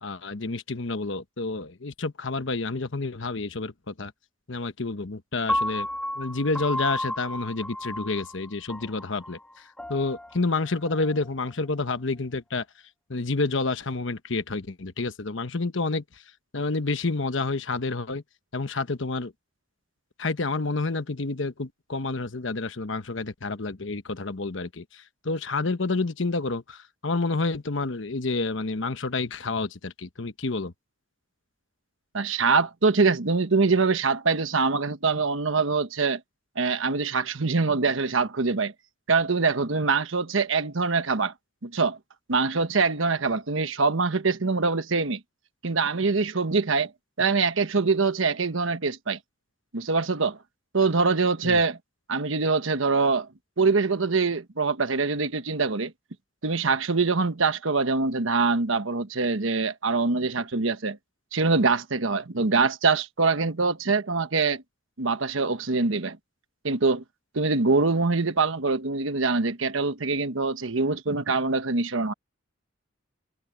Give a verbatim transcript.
আহ যে মিষ্টি কুমড়া বলো, তো এইসব খাবার ভাই আমি যখনই ভাবি এসবের কথা, মানে আমার কি বলবো, মুখটা আসলে জিভে জল যা আসে তা মনে হয় যে ভিতরে ঢুকে গেছে এই যে সবজির কথা ভাবলে। তো কিন্তু মাংসের কথা ভেবে দেখো, মাংসের কথা ভাবলেই কিন্তু একটা মানে জিভে জল আসা মোমেন্ট ক্রিয়েট হয় কিন্তু, ঠিক আছে? তো মাংস কিন্তু অনেক আহ, মানে বেশি মজা হয়, স্বাদের হয়। এবং সাথে তোমার খাইতে আমার মনে হয় না পৃথিবীতে খুব কম মানুষ আছে যাদের আসলে মাংস খাইতে খারাপ লাগবে এই কথাটা বলবে আর কি। তো স্বাদের কথা যদি চিন্তা করো, আমার মনে হয় তোমার এই যে মানে মাংসটাই খাওয়া উচিত আর কি। তুমি কি বলো? না, স্বাদ তো ঠিক আছে, তুমি তুমি যেভাবে স্বাদ পাইতেছো আমার কাছে তো আমি অন্যভাবে হচ্ছে আহ, আমি তো শাকসবজির মধ্যে আসলে স্বাদ খুঁজে পাই। কারণ তুমি দেখো, তুমি মাংস হচ্ছে এক ধরনের খাবার, বুঝছো? মাংস হচ্ছে এক ধরনের খাবার, তুমি সব মাংসের টেস্ট কিন্তু মোটামুটি সেমই। কিন্তু আমি যদি সবজি খাই, তাহলে আমি এক এক সবজিতে হচ্ছে এক এক ধরনের টেস্ট পাই। বুঝতে পারছো তো? তো ধরো যে হচ্ছে, হুম। আমি যদি হচ্ছে ধরো পরিবেশগত যে প্রভাবটা সেটা যদি একটু চিন্তা করি, তুমি শাকসবজি যখন চাষ করবা, যেমন হচ্ছে ধান, তারপর হচ্ছে যে আরো অন্য যে শাকসবজি আছে, সেগুলো তো গাছ থেকে হয়। তো গাছ চাষ করা কিন্তু হচ্ছে তোমাকে বাতাসে অক্সিজেন দিবে। কিন্তু তুমি যদি গরু মহিষ যদি পালন করো, তুমি কিন্তু জানো যে ক্যাটল থেকে কিন্তু হচ্ছে হিউজ পরিমাণ কার্বন ডাইঅক্সাইড নিঃসরণ হয়।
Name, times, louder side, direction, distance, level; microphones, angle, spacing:
voice 1, 0.0-4.1 4.5-5.9 6.2-9.4 9.9-12.6 13.1-16.0 16.5-18.2 18.5-19.3 20.2-30.7 51.4-51.6, left 3 dB, 70° left, 1.1 m, -29 dB
Piano, 5.5-11.7, left 1 dB, 5° left, 2.7 m, -33 dB
voice 2, 32.1-36.2 36.6-38.7 39.1-41.3 41.6-42.0 42.3-45.2 45.6-46.9 47.2-49.2 49.7-50.4 50.7-51.8 52.1-53.3 53.6-55.9 56.4-61.0 61.3-64.6 65.0-66.2 66.6-67.0 67.3-72.1, right 4 dB, 75° right, 1.2 m, -24 dB
head